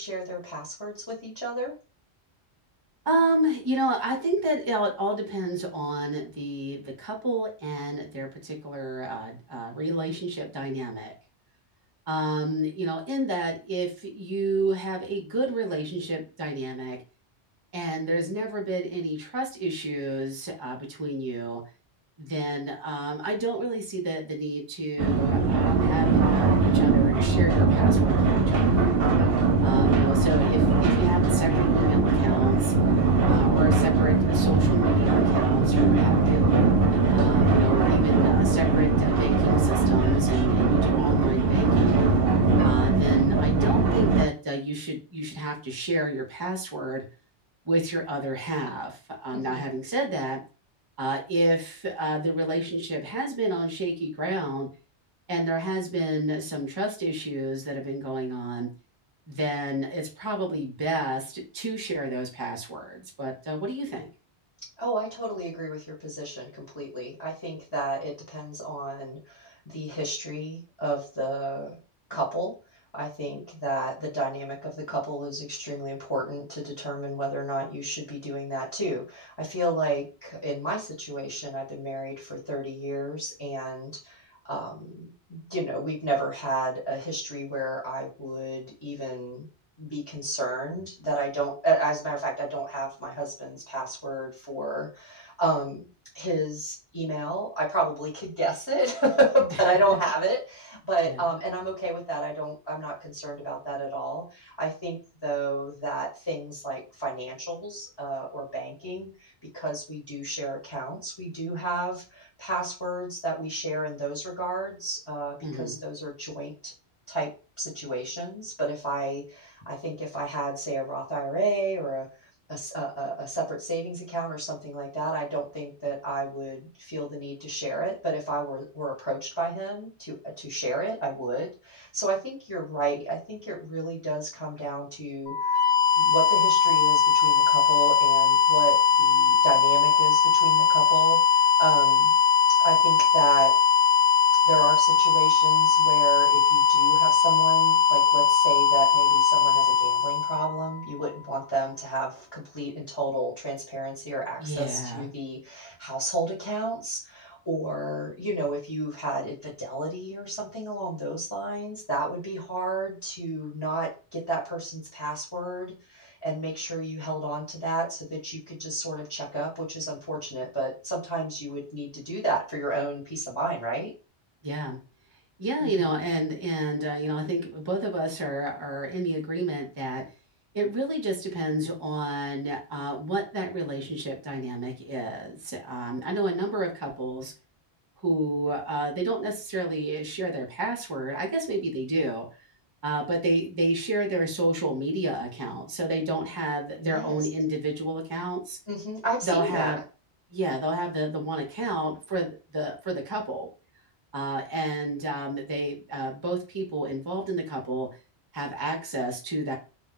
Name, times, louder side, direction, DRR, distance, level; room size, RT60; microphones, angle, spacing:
voice 1, 0.0-1.7 30.1-30.3 49.3-49.7 64.8-71.8 72.1-72.5 72.9-89.5 89.8-116.7 117.1-117.3 117.6-122.1 122.5-135.6 136.0-142.1 142.6-143.5 144.5-173.9 175.6-175.9 196.8-197.2 198.7-199.8, right 2 dB, 25° left, -6 dB, 0.9 m, -31 dB
voice 2, 3.1-11.1 12.1-17.0 17.7-21.6 22.2-28.9 29.6-32.7 33.3-36.5 37.1-42.0 42.6-47.0 47.7-50.4 51.0-54.7 55.3-58.7 59.3-64.1 101.1-101.2 115.4-115.8 154.4-155.1 174.4-174.8 175.4-180.0 180.5-187.3 188.0-192.3 192.8-198.6 199.2-199.8 200.3-203.5 204.1-207.9 208.3-209.5, right 1 dB, 30° right, 2 dB, 0.5 m, -29 dB
sound 1, 25.0-44.3, right 4 dB, 65° right, 0.8 m, -21 dB
sound 2, 135.3-151.1, left 7 dB, 80° left, 0.9 m, -20 dB
2.4 x 2.1 x 3.6 m, 0.33 s
omnidirectional pair, 1.1 m